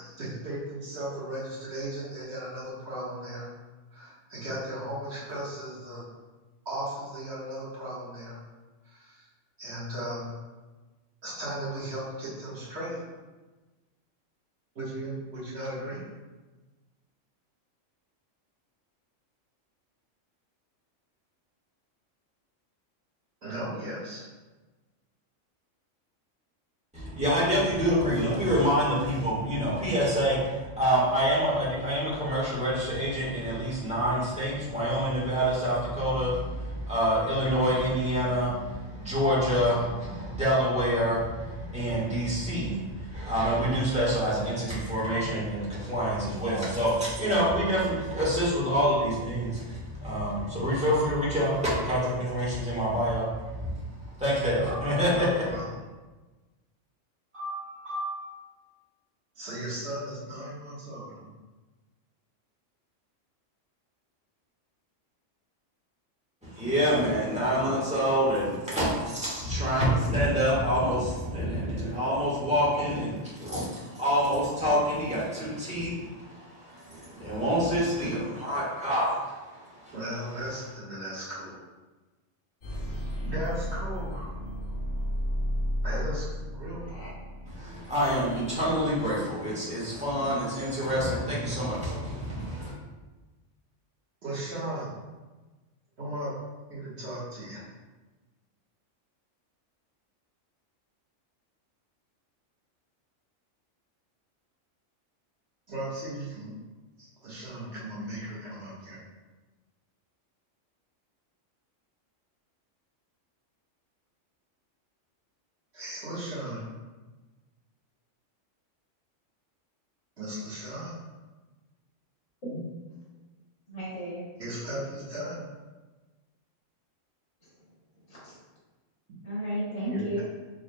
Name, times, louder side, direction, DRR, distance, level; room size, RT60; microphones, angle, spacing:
voice 1, 0.0-3.5 3.9-6.1 6.6-8.4 8.8-9.3 9.6-10.3 11.2-13.0 14.7-16.0 23.4-24.3 54.5-55.7 57.3-58.5 59.3-61.3 79.9-81.6 83.2-84.3 85.8-87.1 94.2-94.9 96.0-96.3 96.7-97.6 105.7-106.5 107.0-109.0 115.7-116.7 120.2-121.0 124.4-125.4 129.8-130.2, right 1 dB, 55° right, -8 dB, 1.5 m, -36 dB
voice 2, 26.9-53.3 53.6-53.7 54.0-55.4 66.4-73.1 73.3-79.9 87.4-92.7, equal, 5° right, -8 dB, 1.3 m, -27 dB
sound 1, 82.6-89.2, equal, 50° left, 1.1 m, -34 dB
voice 3, 123.7-124.3 127.4-127.5 128.1-128.4 129.2-130.2, right 1 dB, 65° left, -8 dB, 2.0 m, -34 dB
5.1 x 3.5 x 2.2 m, 1.2 s
omnidirectional pair, 1.3 m